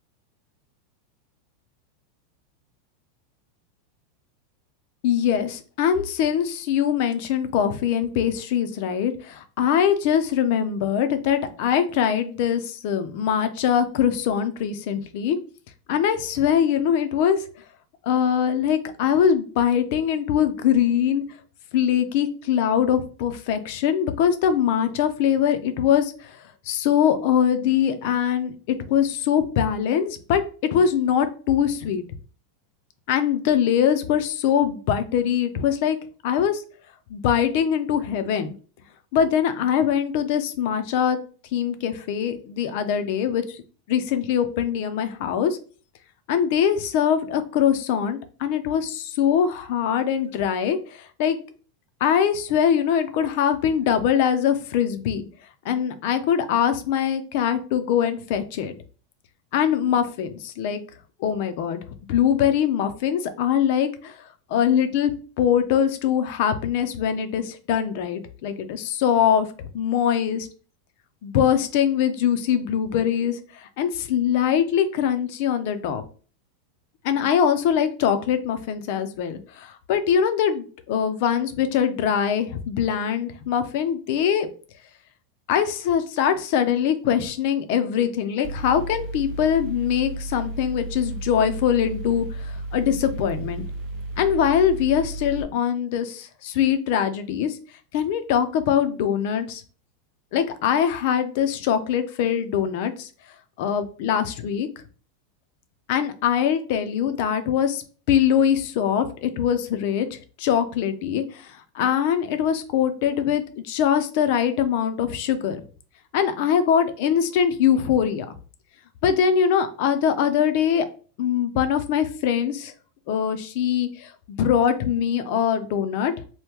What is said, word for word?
Yes, and since you mentioned coffee and pastries, right? I just remembered that I tried this uh, matcha croissant recently, and I swear, you know, it was uh, like I was biting into a green, flaky cloud of perfection because the matcha flavor, it was so earthy and it was so balanced, but it was not too sweet, and the layers were so buttery. It was like I was biting into heaven. But then I went to this matcha theme cafe the other day, which recently opened near my house, and they served a croissant and it was so hard and dry. Like, I swear, you know, it could have been doubled as a frisbee, and I could ask my cat to go and fetch it. And muffins, like, oh my god, blueberry muffins are like a little portals to happiness when it is done right. Like, it is soft, moist, bursting with juicy blueberries, and slightly crunchy on the top. And I also like chocolate muffins as well, but you know, the uh, ones which are dry bland muffin, they I s- start suddenly questioning everything. Like, how can people make something which is joyful into a disappointment? And while we are still on this sweet tragedies, can we talk about donuts? Like, I had this chocolate filled donuts uh, last week, and I'll tell you that was pillowy soft, it was rich, chocolatey, and it was coated with just the right amount of sugar. And I got instant euphoria. But then, you know, other other day, mm, one of my friends, uh, she brought me a donut,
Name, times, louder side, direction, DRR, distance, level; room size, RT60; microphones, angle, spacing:
voice 1, 5.0-15.4 15.9-17.4 18.0-21.2 21.7-26.4 26.7-30.4 30.7-32.0 33.1-36.0 36.2-36.6 37.1-38.5 39.1-41.2 41.5-43.6 43.9-45.6 46.3-51.4 52.0-55.3 55.6-58.7 59.5-60.8 61.2-61.8 62.1-64.2 64.5-65.1 65.4-70.5 71.2-76.0 77.0-84.5 85.5-93.6 94.2-97.6 97.9-99.6 100.3-103.1 103.6-104.7 105.9-111.5 111.7-115.6 116.1-118.3 119.0-120.9 121.2-122.7 123.1-124.1 124.4-126.1, left 8 dB, 65° left, 9 dB, 0.5 m, -22 dB
Mechanical fan, 88.4-95.4, right 2 dB, 45° right, 0.5 m, -33 dB
3.0 x 2.2 x 3.5 m, 0.39 s
hypercardioid pair, 115°, 0 cm